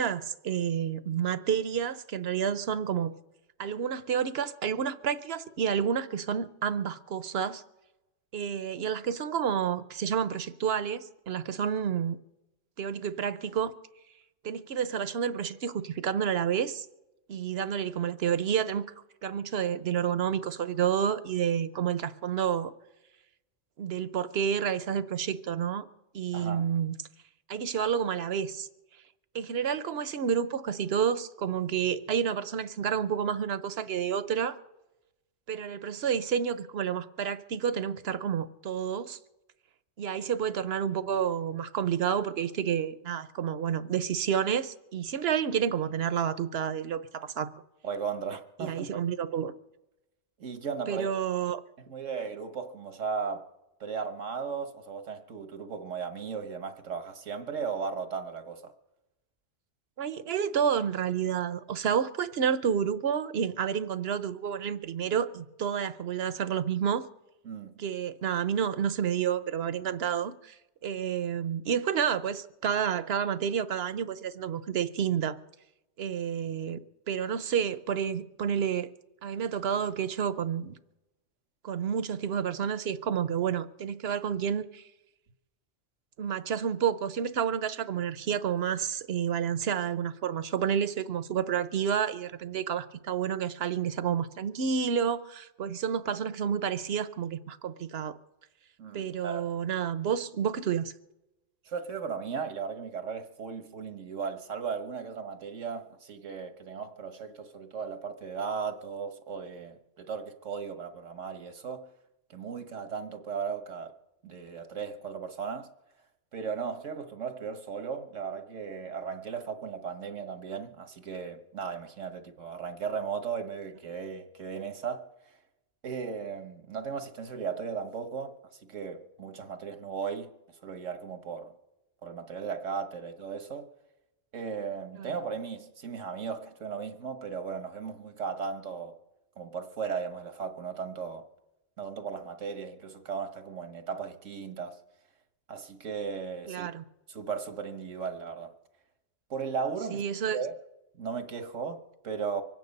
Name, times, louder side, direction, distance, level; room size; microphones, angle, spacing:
voice 1, 0.0-3.1 3.6-7.6 8.3-12.2 12.8-13.7 14.4-16.9 17.3-18.8 19.2-22.7 23.8-25.8 26.1-26.9 27.5-28.7 29.3-34.6 35.5-39.2 40.0-47.6 48.6-49.5 50.9-51.6 60.0-67.0 67.8-70.6 70.8-75.4 76.0-76.8 77.1-78.9 79.2-80.7 81.6-84.8 86.2-98.2 98.9-100.9 134.9-135.2 146.5-146.8 149.9-150.4, right 8 dB, 60° right, 0.9 m, -30 dB
voice 2, 26.3-26.7 47.8-48.9 50.4-51.1 51.8-53.5 53.8-58.7 67.4-67.8 98.8-99.4 101.6-111.9 112.3-113.9 114.2-115.7 116.3-125.1 125.8-130.3 130.6-131.6 132.0-133.7 134.3-139.0 139.4-141.3 141.8-144.8 145.5-146.7 147.1-148.5 149.3-150.0 150.3-150.5 151.0-152.4, right 6 dB, 90° right, 1.6 m, -36 dB
25.0 x 9.3 x 5.3 m
omnidirectional pair, 1.2 m